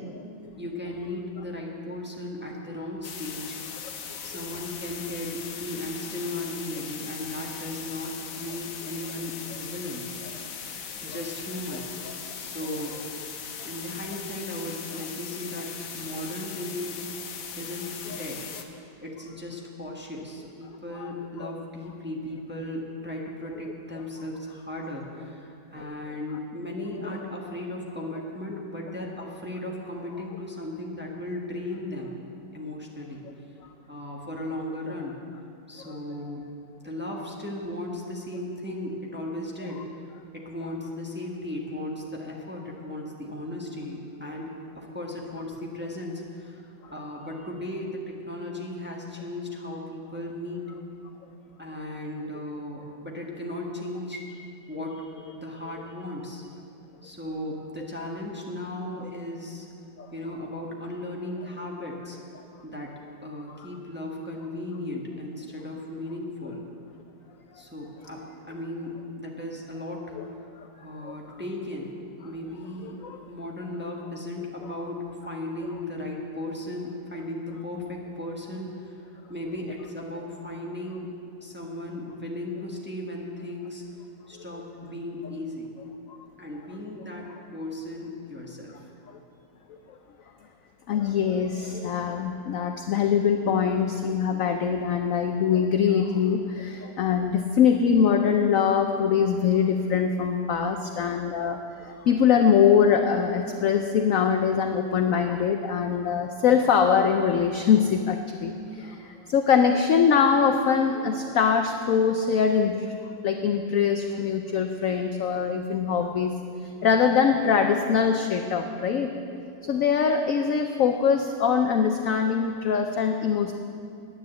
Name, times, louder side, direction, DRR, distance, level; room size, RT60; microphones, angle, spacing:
voice 1, 0.6-3.6 4.2-10.0 11.0-11.8 12.4-13.0 13.6-17.0 17.5-18.4 19.0-32.2 32.5-33.2 33.9-35.1 35.7-36.5 36.8-39.8 40.3-46.6 46.9-50.6 51.6-54.2 54.7-55.0 55.3-56.4 57.0-59.7 60.1-62.2 62.6-62.9 63.2-66.6 67.5-70.2 70.8-72.0 72.2-73.0 73.3-81.1 81.4-83.8 84.3-85.7 86.4-87.3 87.5-88.9, left 1 dB, 5° right, -2 dB, 1.1 m, -36 dB
sound 1, 3.0-18.6, left 7 dB, 55° left, 1.1 m, -39 dB
voice 2, 72.8-73.2 86.1-86.2 90.9-112.9 113.2-116.4 116.8-119.2 119.6-123.5, left 7 dB, 75° left, 5 dB, 0.7 m, -23 dB
10.0 x 9.7 x 7.8 m, 2.5 s
omnidirectional pair, 2.1 m